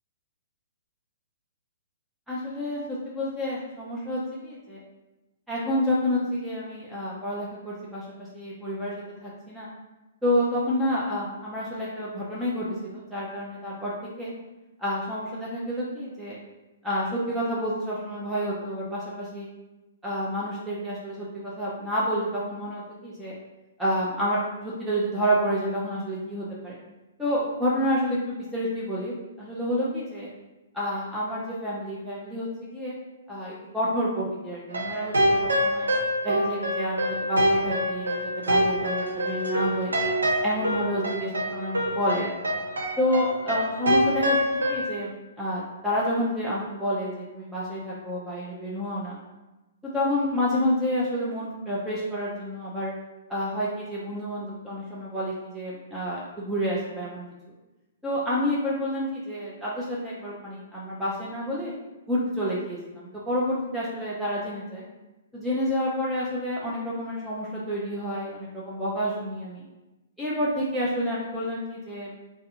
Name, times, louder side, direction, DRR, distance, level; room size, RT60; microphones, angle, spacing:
voice 1, 2.3-4.8 5.5-8.0 8.3-9.7 10.2-13.9 14.2-14.3 14.8-16.4 16.8-19.5 20.0-23.3 23.8-26.7 27.2-30.3 30.7-32.9 33.3-35.9 36.2-40.0 40.4-42.3 43.0-47.1 47.4-49.2 49.9-52.9 53.3-57.2 58.0-61.7 62.1-64.8 65.3-69.6 70.2-72.1, equal, 5° right, -8 dB, 0.5 m, -29 dB
Haunting piano melody, 34.7-44.9, equal, 80° right, 0.5 m, -25 dB
2.4 x 2.3 x 2.7 m, 1.1 s
figure-of-eight pair, 120°, 0 cm